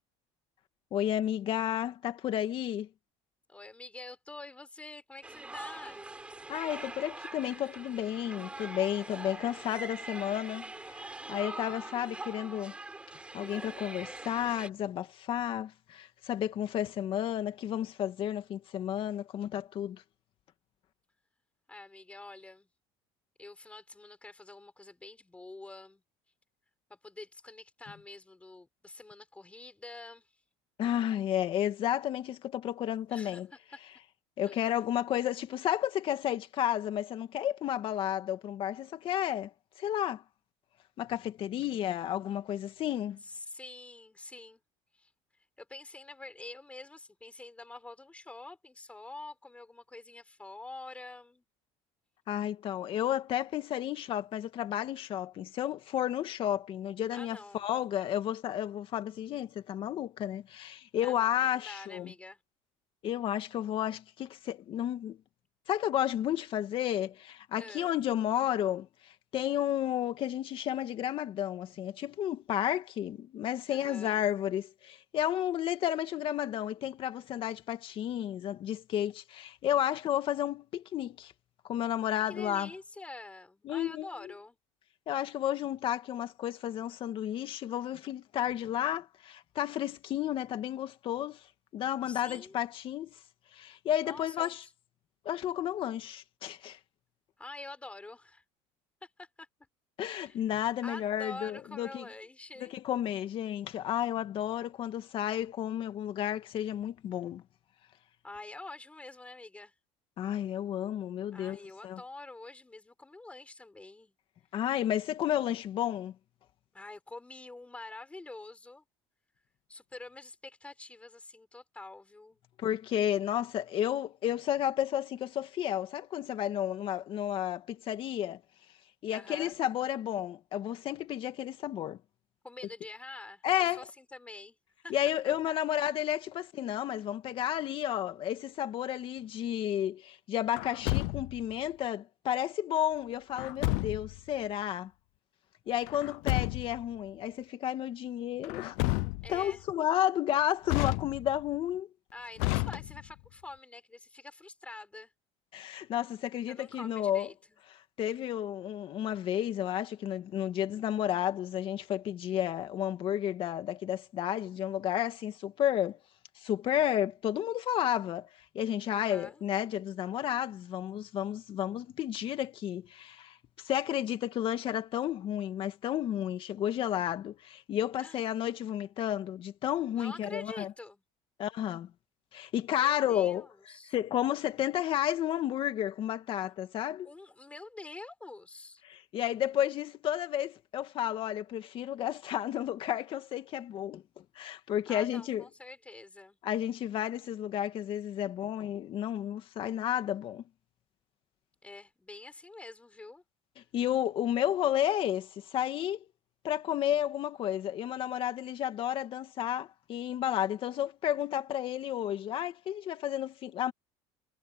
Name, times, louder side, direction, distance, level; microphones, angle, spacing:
voice 1, 0.9-2.9 6.5-12.7 13.3-20.0 30.8-33.5 34.4-39.5 39.8-40.2 41.0-43.2 52.3-62.1 63.0-65.2 65.7-81.3 81.7-82.7 83.6-84.1 85.1-91.4 91.7-93.1 93.5-94.6 95.3-96.8 100.0-102.0 102.6-107.4 110.2-112.0 114.5-116.1 122.6-128.4 129.0-132.0 133.4-133.8 134.9-144.9 145.7-149.0 149.3-151.9 155.5-157.3 158.0-166.0 166.4-168.3 168.5-173.4 173.6-180.7 181.4-181.9 182.3-183.5 183.9-187.1 188.8-194.0 194.4-195.4 196.4-200.4 203.7-206.1 206.4-213.7, left 11 dB, 45° left, 2.1 m, -32 dB
voice 2, 3.5-6.0 21.7-22.7 23.4-26.0 26.9-30.3 33.1-33.8 34.4-34.8 43.2-44.6 44.9-45.1 45.6-51.5 57.1-57.6 61.0-62.4 67.6-68.0 73.7-74.2 82.1-84.6 92.1-92.6 94.0-94.7 97.4-98.4 99.2-99.5 100.1-100.4 100.8-102.8 108.2-109.7 111.3-114.1 116.7-118.8 119.7-122.4 129.1-129.5 132.4-134.6 134.8-134.9 135.4-135.5 149.2-149.6 152.1-155.1 156.5-157.6 168.9-169.4 178.0-178.3 180.0-181.0 182.7-184.0 187.0-188.8 194.9-196.4 201.6-203.2, left 2 dB, 10° left, 5.8 m, -47 dB
sound 1, 5.2-14.7, right 2 dB, 10° right, 6.7 m, -43 dB
Truck, 140.6-141.5 143.4-144.2 145.9-146.8 148.4-149.5 150.7-151.5 152.4-153.3, left 25 dB, 80° left, 0.5 m, -31 dB
cardioid pair, 145°, 12 cm